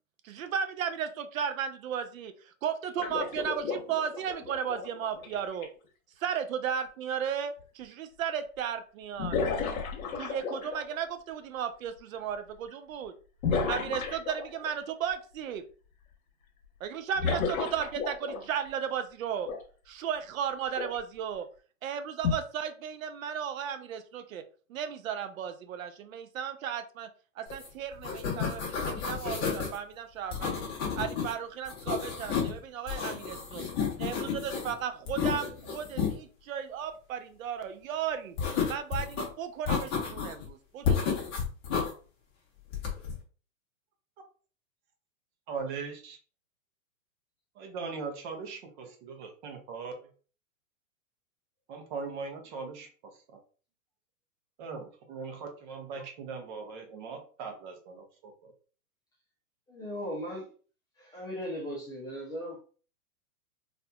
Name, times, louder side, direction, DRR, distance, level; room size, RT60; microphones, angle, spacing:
voice 1, 0.2-5.7 6.2-9.4 10.2-13.1 13.7-15.6 16.8-19.5 19.9-21.5 21.8-24.4 24.7-27.1 27.4-30.7 31.0-33.6 34.0-34.2 34.4-38.4 38.6-41.0, right 8 dB, 65° right, 9 dB, 0.6 m, -35 dB
sound 1, 3.0-5.7 7.6-7.7 9.2-11.0 13.4-14.7 17.2-18.7 19.4-19.6 20.8-21.0 22.2-22.3, left 5 dB, 70° left, 1.1 m, -32 dB
sound 2, 27.5-27.7 27.9-29.8 30.3-31.3 31.7-32.6 32.9-34.7 35.1-36.1 38.4-39.3 39.7-40.4 40.8-41.9 42.7-43.2, left 6 dB, 30° left, 1.1 m, -31 dB
voice 2, 45.5-46.2 47.6-49.9 51.7-52.9 54.6-58.5, right 5 dB, 35° right, 4 dB, 0.8 m, -40 dB
voice 3, 59.7-60.5 61.0-62.6, equal, 10° left, -5 dB, 0.5 m, -37 dB
4.1 x 2.6 x 2.3 m, 0.39 s
hypercardioid pair, 150°, 43 cm